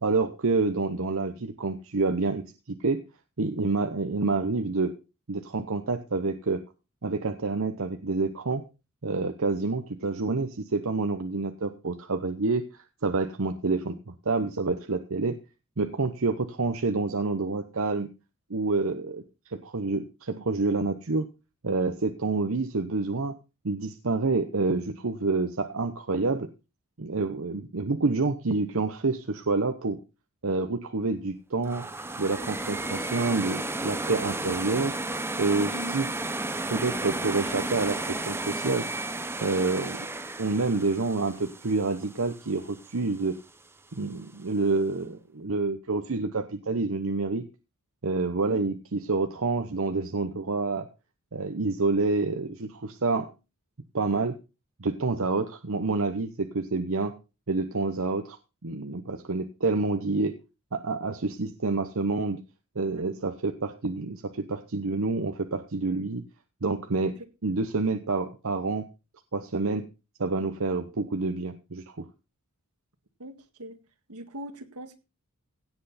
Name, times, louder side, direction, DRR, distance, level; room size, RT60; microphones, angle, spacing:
voice 1, 0.0-3.0 3.4-4.9 5.3-6.6 7.0-8.6 9.0-15.4 15.8-18.1 18.5-19.2 19.5-21.3 21.6-23.4 23.6-26.5 27.0-30.0 30.4-31.8 32.2-35.0 35.4-36.1 36.7-38.9 39.4-40.1 40.4-43.4 43.9-47.4 48.0-50.9 51.3-53.3 53.9-54.4 54.8-57.1 57.5-58.4 58.6-60.4 60.7-62.4 62.7-66.2 66.6-67.1 67.4-68.9 69.3-69.9 70.2-72.0, right 3 dB, 65° right, 7 dB, 0.9 m, -28 dB
sound 1, 31.6-42.6, right 2 dB, 10° right, 0.8 m, -33 dB
voice 2, 73.2-73.8 74.1-75.0, right 1 dB, 80° right, 8 dB, 1.9 m, -40 dB
16.5 x 7.8 x 4.2 m, 0.30 s
head